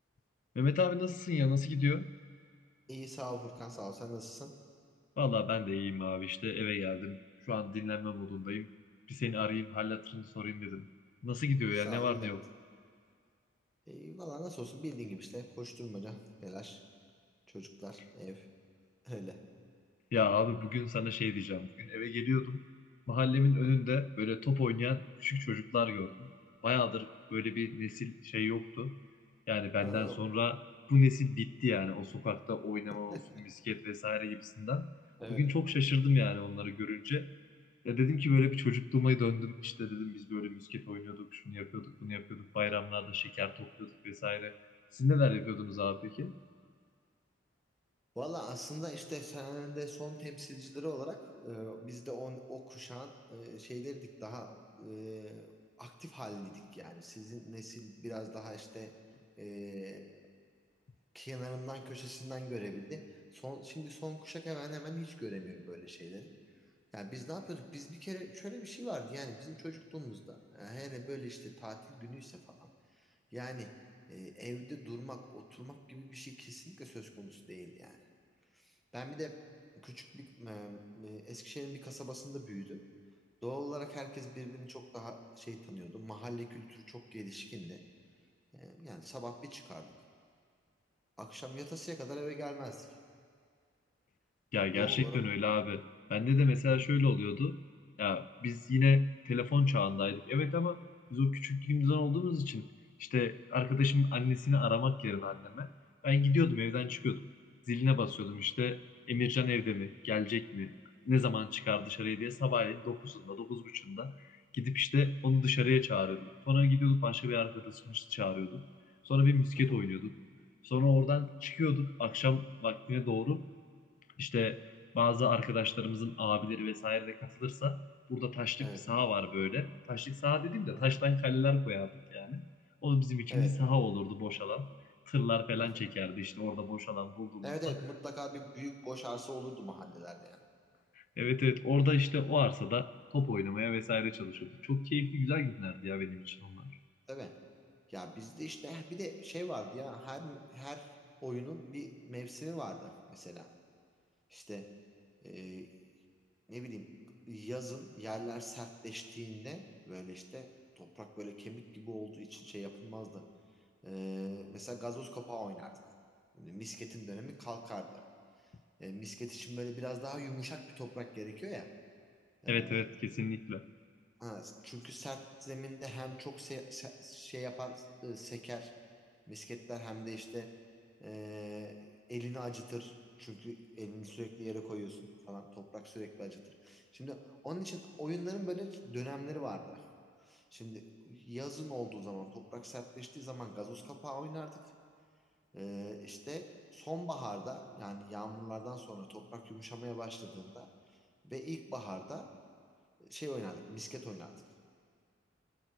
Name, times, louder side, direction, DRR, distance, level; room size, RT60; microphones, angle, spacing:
voice 1, 0.6-2.1 5.2-7.2 7.5-8.7 9.1-10.9 11.2-12.4 20.1-22.6 23.1-26.3 26.6-29.0 29.5-30.6 30.9-34.9 35.3-37.3 37.8-44.6 44.9-46.3 94.5-95.8 96.1-97.6 98.0-100.8 101.1-102.7 103.0-105.7 106.0-107.3 107.7-108.8 109.1-110.7 111.1-114.2 114.5-118.7 119.0-120.1 120.6-123.4 124.2-124.6 124.9-127.8 128.1-132.5 132.8-134.7 135.1-137.8 141.2-146.8 172.5-173.6, left 5 dB, 45° left, 17 dB, 0.3 m, -32 dB
voice 2, 2.9-4.5 11.8-12.3 13.9-16.8 17.5-18.5 19.0-19.4 23.7-23.8 29.8-30.2 33.1-33.4 35.2-35.4 48.2-55.5 55.8-58.9 59.4-60.2 61.1-63.1 63.3-66.3 66.9-72.7 73.3-73.7 74.1-78.0 78.9-79.4 79.8-82.8 83.4-87.8 88.5-89.9 91.2-92.9 94.8-95.2 96.6-96.8 119.7-119.8 128.6-128.8 130.7-130.9 133.3-133.5 135.5-135.8 137.4-140.4 147.1-147.4 147.9-150.9 151.2-153.5 154.3-154.7 155.2-155.7 156.5-157.0 157.3-160.5 160.8-163.2 163.8-165.7 166.4-168.0 168.8-171.7 172.4-172.8 174.2-178.7 179.3-180.5 181.0-189.8 190.3-194.6 195.5-200.7 201.2-202.3 203.0-204.3, equal, ahead, 3 dB, 0.9 m, -44 dB
23.5 x 8.1 x 4.7 m, 2.1 s
head